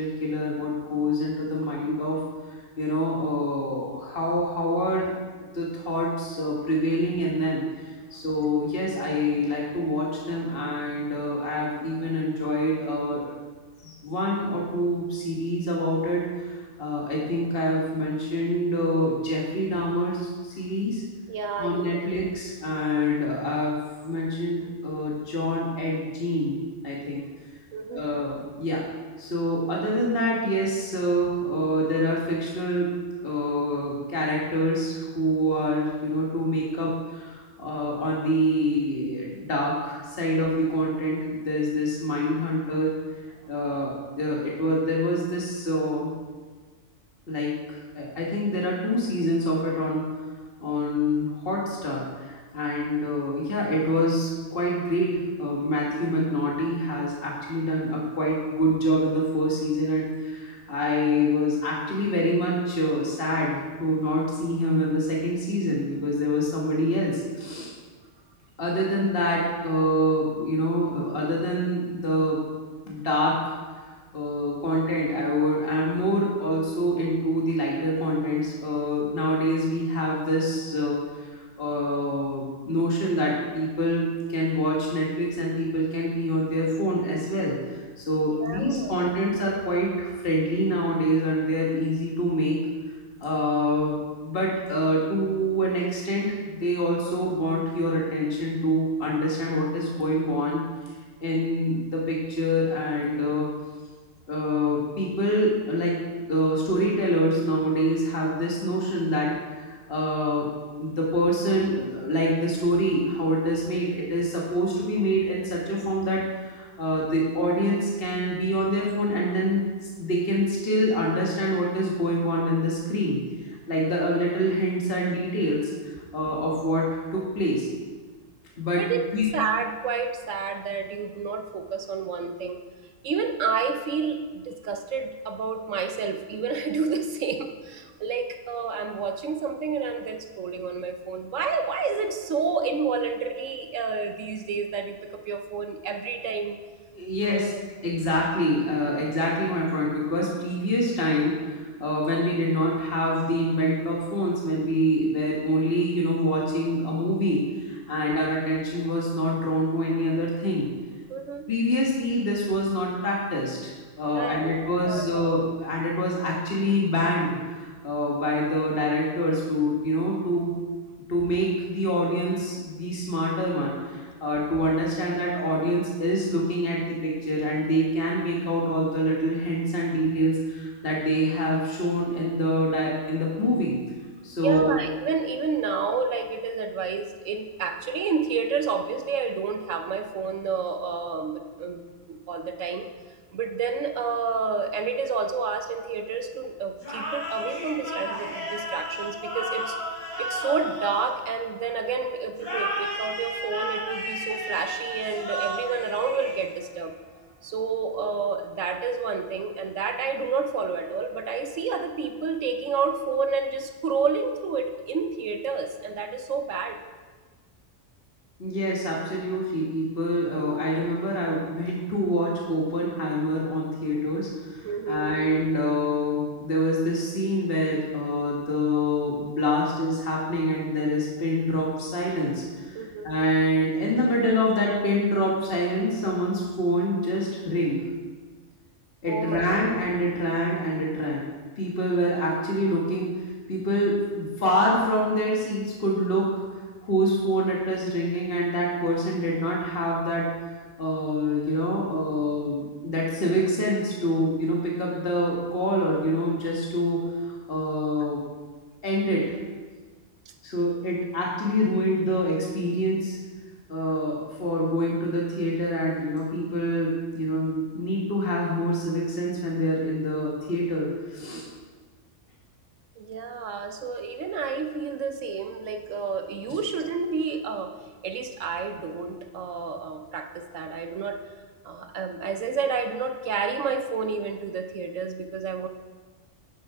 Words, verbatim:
killer, what goes into the mind of, you know uh, how how are the thoughts uh, prevailing in them. So yes, I like to watch them, and uh, I've even enjoyed uh, one or two series about it. uh, I think I've mentioned uh, Jeffrey Dahmer's series Yeah, on you Netflix, and uh, I've mentioned uh, John Ed Gein, I think. Mhm. Uh, yeah. So other than that, yes, uh, uh, there are fictional uh, characters who are, you know, to make up uh, on the dark side of the content. There's this Mind Hunter. Uh, the, it was there was this uh, like I I think there are two seasons of it on on Hotstar, and uh, yeah, it was quite great. Uh, Matthew McNaughty has actually done a quite good job in the first season, and I was actually very much uh, sad to not see him in the second season because there was somebody else. Other than that, uh, you know, uh, other than the dark uh, content, I would I'm more also into the lighter contents. Uh, nowadays, we have this uh, uh, notion that people can watch Netflix and people can be on their phone as well. So these Yeah. contents are quite friendly nowadays and they are easy to make. Uh, but uh, to an extent, they also want your attention to understand what is going on in the picture, and uh, uh, people like uh, storytellers nowadays have this notion that uh, the person, like the story how it is made, it is supposed to be made in such a form that uh, the audience can be on their phone and then s- they can still understand what is going on in the screen, like the uh, little hints and details uh, of what took place. But But it's we sad, quite sad that you do not focus on one thing. Even I feel disgusted about myself. Even I do the same. Like uh, I'm watching something and I'm then scrolling on my phone. Why? Why is it so involuntary uh, these days that you pick up your phone every time? Uh, Yes, exactly, uh, exactly my point. Because previous time, uh, when we did not have the invent of phones, when we were only, you know, watching a movie, and our attention was not drawn to any other thing. mhm. Previously, this was not practiced, uh, and it Right. was uh, and it was actually banned uh, by the directors to, you know, to to make the audience the smarter one, uh, to understand that audience is looking at the picture and they can make out all the little hints and details that they have shown in the di- in the movie. Yeah, So even even now, like it is advised in actually in theaters. Obviously, I don't have my phone uh, um, um, all the time, but then uh, and it is also asked in theaters to uh, keep it away from distract- distractions because it's it's so dark. And then again, if you pick pick out your phone, it will be so flashy, and everyone around will get disturbed. So uh, that is one thing, and that I do not follow at all. But I see other people taking out phone and just scrolling through it in theaters, and that is so bad. yes, absolutely. People, uh, I remember I went to watch Oppenheimer on theaters, Mhm. and uh, there was this scene where uh, the blast is happening and there is pin drop silence. Mhm. And in the middle of that pin drop silence, someone's phone just ring. It Oh my rang God. and it rang and it rang. People were actually looking, people far from their seats could look whose phone it is ringing, and that person did not have that, uh, you know, uh, that civic sense to, you know, pick up the call, or, you know, just to uh, end it. So it actually ruined the experience uh, for going to the theater, and, you know, people, you know, need to have more civic sense when they are in the theater. Yeah, so even I feel the same. Like, uh, you shouldn't be, uh, at least I don't uh, uh, practice that. I do not, uh, um, as I said, I do not carry my phone even to the theaters because I want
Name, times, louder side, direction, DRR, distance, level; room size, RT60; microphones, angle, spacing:
voice 1, 0.0-2.2 2.8-5.1 5.5-13.3 13.8-21.0 21.6-27.2 27.9-28.8 29.2-33.0 33.2-42.9 43.5-46.1 47.3-50.1 50.6-67.7 68.6-72.4 72.9-73.5 73.8-92.6 93.2-100.6 101.2-103.5 104.3-106.0 106.3-119.6 120.0-123.2 123.5-127.7 128.6-128.8 129.1-129.3 146.9-147.5 147.8-160.7 161.5-170.5 171.1-183.8 184.2-184.8 218.4-232.7 233.0-237.8 239.0-241.3 241.6-243.1 243.5-246.3 246.8-250.3 250.8-258.2 258.8-259.4 260.4-263.2 263.7-271.5, equal, 50° left, -3 dB, 1.7 m, -26 dB
voice 2, 21.3-22.0 27.7-28.0 88.3-89.0 128.8-129.0 129.3-132.6 133.0-146.6 147.2-147.5 161.1-161.5 164.0-164.5 164.8-165.1 184.4-192.9 193.3-199.8 200.2-206.9 207.4-216.8 224.6-225.1 232.7-233.1 239.1-239.5 273.0-277.7 278.0-281.2 281.6-285.7, right 5 dB, 80° right, 7 dB, 1.2 m, -29 dB
sound 1, 196.8-201.6 202.4-206.8, equal, 85° left, 3.6 m, -33 dB
12.0 x 6.5 x 4.7 m, 1.4 s
omnidirectional pair, 1.3 m